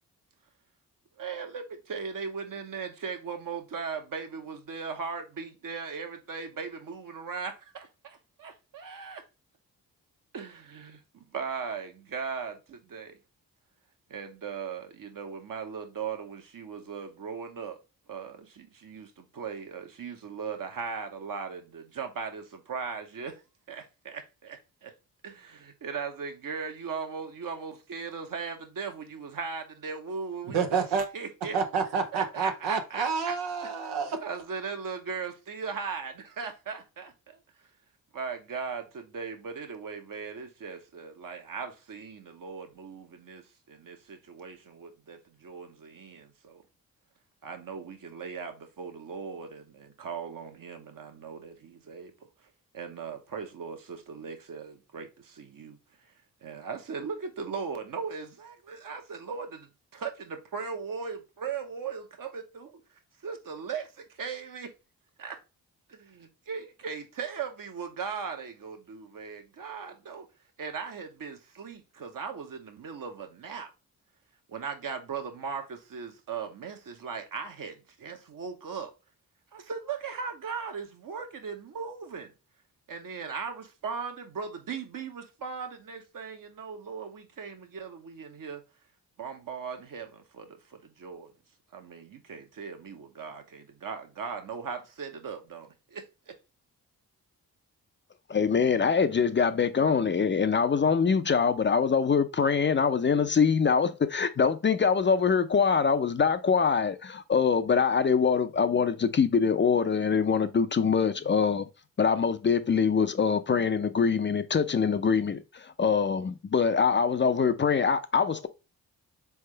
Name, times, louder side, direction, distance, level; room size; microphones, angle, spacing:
voice 1, 1.2-9.2 10.3-13.2 14.1-17.8 18.1-23.4 23.7-24.9 25.2-30.6 31.1-31.5 32.1-33.3 33.6-33.7 34.2-37.4 38.1-46.6 47.4-52.1 52.7-55.8 56.4-62.8 63.2-64.7 65.2-65.4 65.9-70.3 70.6-73.7 74.5-78.9 79.5-82.3 82.9-88.6 89.2-91.3 91.7-96.4, right 5 dB, 55° right, 1.1 m, -38 dB
voice 2, 30.5-31.1 31.5-34.2, right 6 dB, 90° right, 0.8 m, -28 dB
voice 3, 98.3-111.6 112.0-118.5, left 6 dB, 30° left, 0.5 m, -24 dB
3.7 x 3.5 x 3.2 m
supercardioid pair, 50°, 38 cm